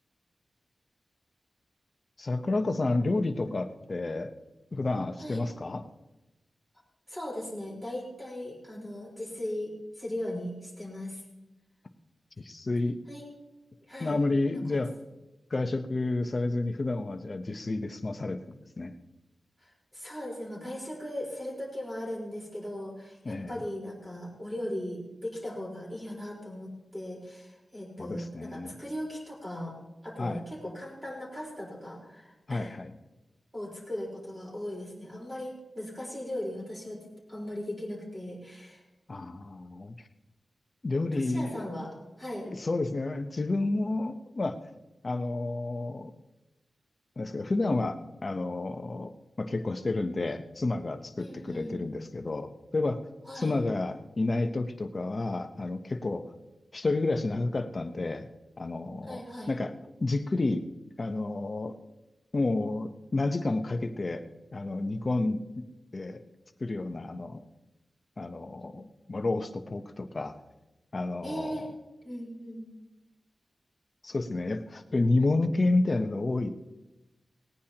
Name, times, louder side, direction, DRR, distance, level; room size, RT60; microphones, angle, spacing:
voice 1, 2.2-4.3 4.7-5.9 12.4-13.0 14.0-14.9 15.5-18.4 18.8-18.9 23.2-23.6 28.0-28.7 30.2-30.4 32.5-32.9 39.1-39.9 40.8-41.7 42.4-44.6 45.0-46.1 47.2-49.1 49.4-53.0 53.3-56.3 56.7-58.3 58.6-59.7 60.0-60.6 61.0-61.8 62.3-65.6 65.9-66.2 66.6-67.4 68.2-68.8 69.1-70.3 70.9-71.7 74.0-76.5, left 2 dB, 35° left, 6 dB, 0.9 m, -30 dB
voice 2, 7.1-11.2 13.1-13.3 13.9-14.2 14.7-14.8 19.6-29.8 30.0-32.8 33.5-37.0 37.3-38.8 41.1-42.5 51.2-51.8 53.3-53.5 59.1-59.5 68.6-68.8 71.2-71.7 72.0-72.7, left 1 dB, 5° right, -3 dB, 4.3 m, -38 dB
18.5 x 17.5 x 2.9 m, 1.0 s
wide cardioid pair, 140°, 0 cm